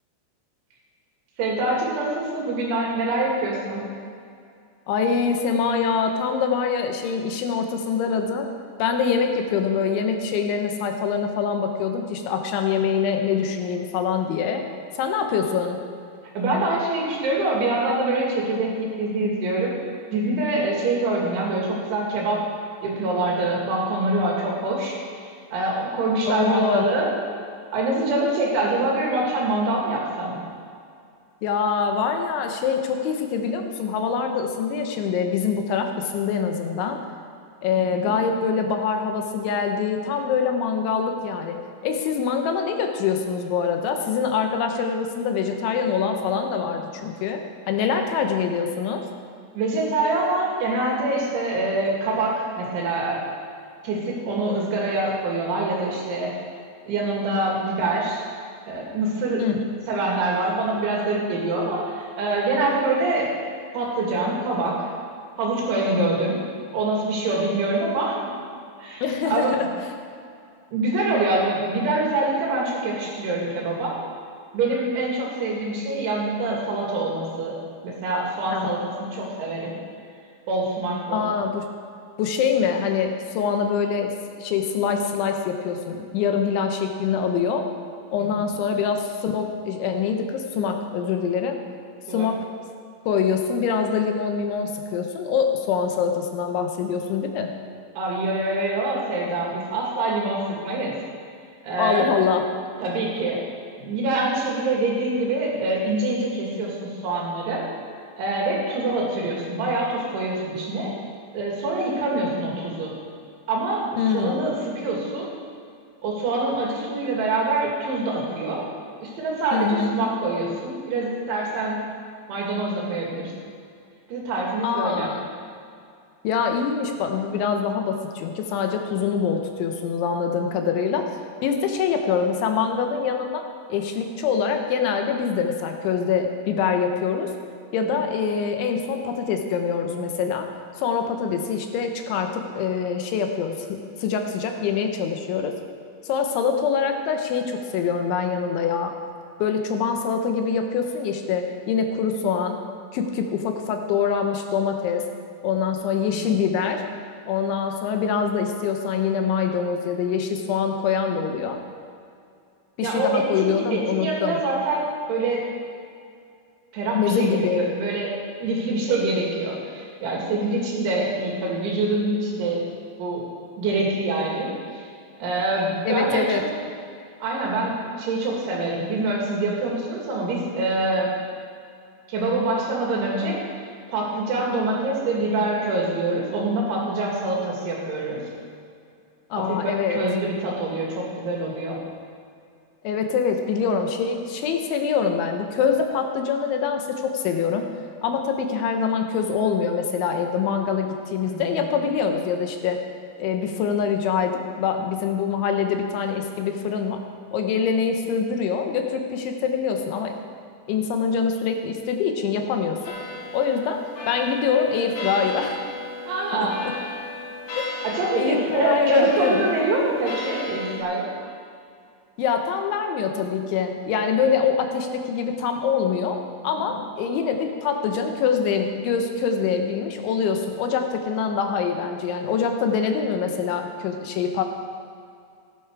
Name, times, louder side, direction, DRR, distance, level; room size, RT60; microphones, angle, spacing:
voice 1, 1.4-3.8 16.3-19.7 20.1-22.4 22.8-25.0 25.5-27.1 27.7-30.3 37.8-38.1 49.5-53.2 53.8-56.3 56.9-58.3 58.7-59.4 59.9-63.3 63.7-64.9 65.4-66.4 66.7-68.2 68.8-69.5 70.7-74.0 74.5-77.6 77.8-79.7 80.5-81.2 88.2-88.3 92.1-92.3 98.0-100.9 101.6-102.1 102.8-103.4 103.8-107.6 108.2-110.9 111.3-112.9 113.5-115.3 116.0-118.6 119.0-121.8 122.3-123.3 124.1-125.1 156.1-156.4 162.8-165.5 166.7-168.1 168.4-172.6 173.0-173.3 173.6-174.9 175.2-176.4 177.2-181.1 182.1-188.2 189.4-189.6 189.9-191.8 201.2-201.7 216.1-216.6 217.8-221.1 226.5-226.8, right 2 dB, 85° right, -3 dB, 4.8 m, -25 dB
voice 2, 4.9-8.5 8.8-14.6 15.0-15.8 26.3-26.9 31.4-37.0 37.6-41.6 41.8-47.4 47.7-49.1 59.4-59.6 69.0-69.7 78.5-78.7 81.1-81.6 82.2-87.7 88.1-91.6 92.1-92.4 93.1-97.5 101.8-102.4 114.0-114.6 119.5-119.9 124.6-125.2 126.3-133.4 133.7-137.3 137.7-140.5 140.8-145.5 146.0-148.9 149.4-152.6 152.9-155.0 155.4-156.8 157.3-161.6 162.8-164.4 167.0-167.6 175.9-176.4 189.3-190.0 192.9-197.7 198.0-202.8 203.2-207.0 207.3-210.1 210.7-213.0 213.3-215.6 216.4-216.7 217.6-217.7 218.1-219.5 222.2-234.4, left 6 dB, 85° left, 4 dB, 3.5 m, -24 dB
sound 1, 212.8-220.8, left 2 dB, 55° left, 3.0 m, -35 dB
16.0 x 11.0 x 4.8 m, 2.4 s
omnidirectional pair, 5.3 m